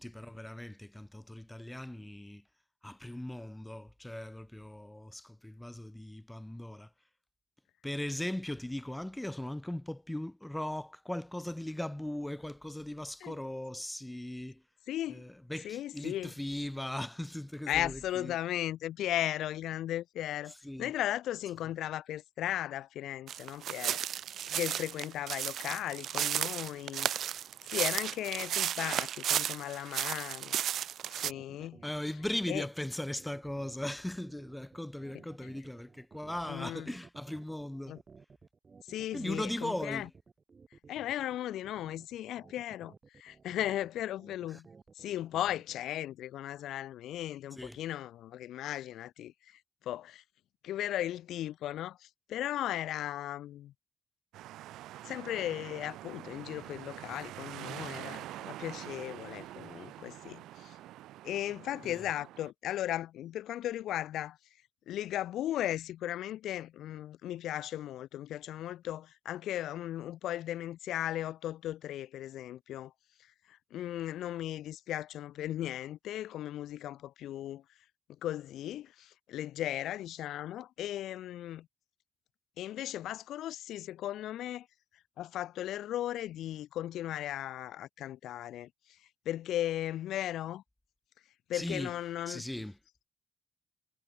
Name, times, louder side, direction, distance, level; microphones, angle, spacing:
voice 1, 0.0-2.4 2.8-6.9 7.8-14.6 15.1-18.3 20.6-20.9 31.8-38.0 39.1-40.1 47.5-47.8 61.8-62.0 91.5-91.9 92.3-92.8, left 1 dB, 5° left, 5.6 m, -38 dB
voice 2, 14.9-15.2 15.6-16.3 17.7-20.5 20.8-24.0 24.5-27.4 27.7-30.5 31.1-31.8 32.5-32.6 36.5-36.9 37.9-38.0 38.8-40.1 40.9-44.7 44.9-50.2 50.6-53.7 55.0-60.8 61.2-64.4 64.9-72.9 73.2-77.6 78.2-81.7 82.6-84.7 85.2-90.6 91.5-92.4, left 13 dB, 80° left, 0.8 m, -36 dB
sound 1, 23.3-31.3, right 10 dB, 70° right, 0.7 m, -34 dB
sound 2, 31.0-45.7, right 5 dB, 35° right, 5.7 m, -56 dB
sound 3, 54.3-62.5, right 14 dB, 85° right, 2.3 m, -46 dB
cardioid pair, 90°, 0 cm